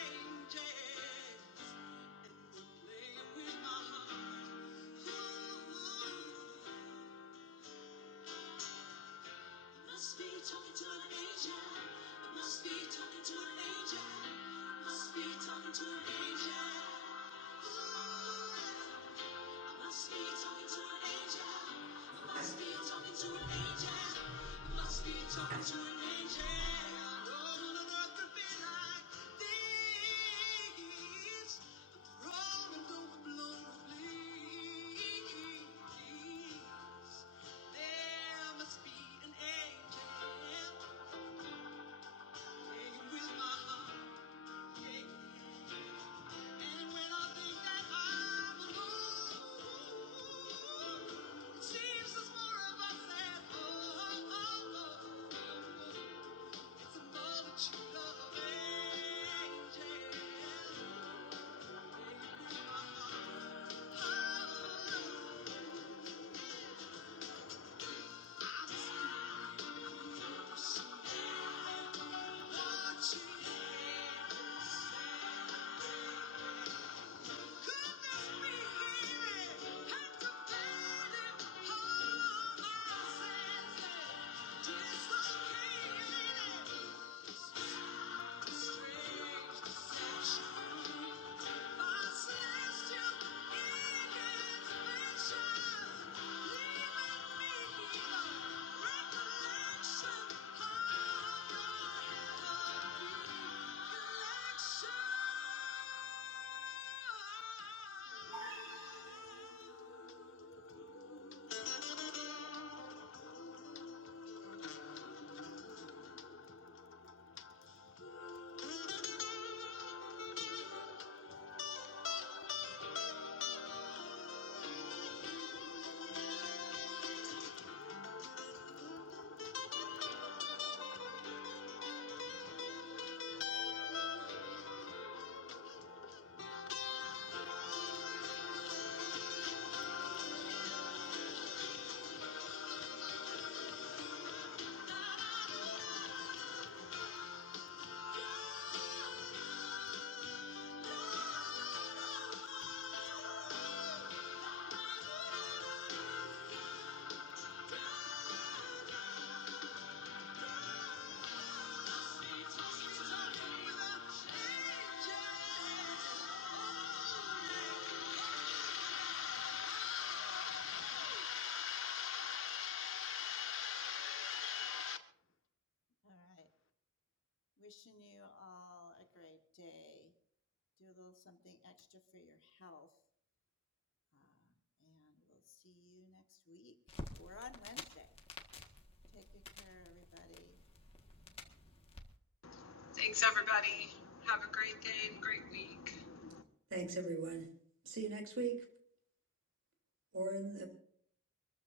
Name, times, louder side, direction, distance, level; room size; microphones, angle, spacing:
voice 1, 0.0-175.0 176.0-176.5 177.6-180.1 180.8-182.9 184.8-185.4 185.6-186.2 186.5-186.7 187.2-188.1 189.1-189.2 189.6-190.6, left 7 dB, 65° left, 1.6 m, -43 dB
sound 1, 19.7-20.4 20.8-21.2 21.8-25.8 26.3-26.7, right 1 dB, 35° right, 1.2 m, -47 dB
sound 2, 108.3-109.9, right 2 dB, 20° right, 7.7 m, -50 dB
sound 3, 186.9-192.0, left 2 dB, 30° left, 1.6 m, -52 dB
voice 2, 192.4-196.4, left 7 dB, 80° left, 1.4 m, -37 dB
voice 3, 196.7-197.5 197.8-198.6 200.1-200.7, right 3 dB, 65° right, 3.3 m, -39 dB
25.5 x 14.0 x 2.6 m
head